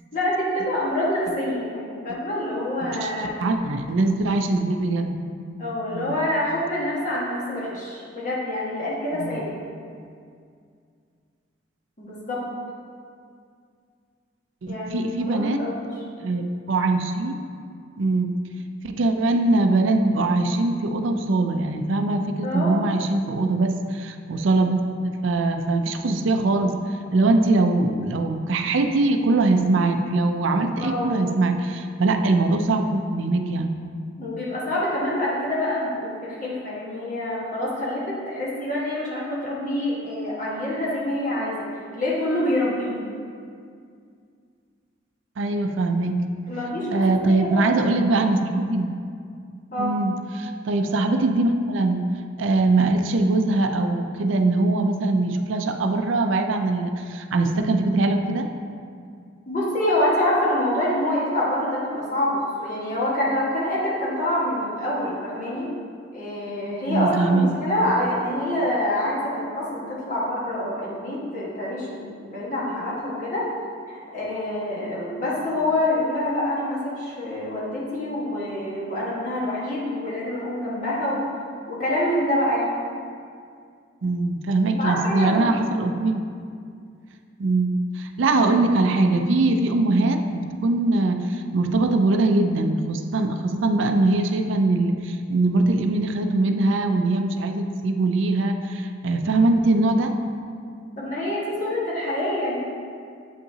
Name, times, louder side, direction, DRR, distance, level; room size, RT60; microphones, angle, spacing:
voice 1, 0.1-3.3 5.6-9.5 12.0-12.4 14.7-15.8 22.4-22.8 30.8-31.3 34.2-43.0 46.5-47.8 49.7-49.9 59.5-65.7 66.1-73.5 73.9-81.2 81.7-82.8 84.8-85.4 101.0-102.6, left 1 dB, 40° left, -6 dB, 1.5 m, -26 dB
voice 2, 3.4-5.1 5.9-6.2 9.2-9.4 14.6-15.6 16.2-17.3 18.0-18.4 18.8-24.9 25.2-26.8 27.1-33.8 45.4-46.2 46.9-48.9 49.8-52.0 52.4-58.5 66.9-67.6 84.0-86.2 87.4-100.2, right 2 dB, 80° right, 6 dB, 0.4 m, -22 dB
8.3 x 5.5 x 2.8 m, 2.2 s
head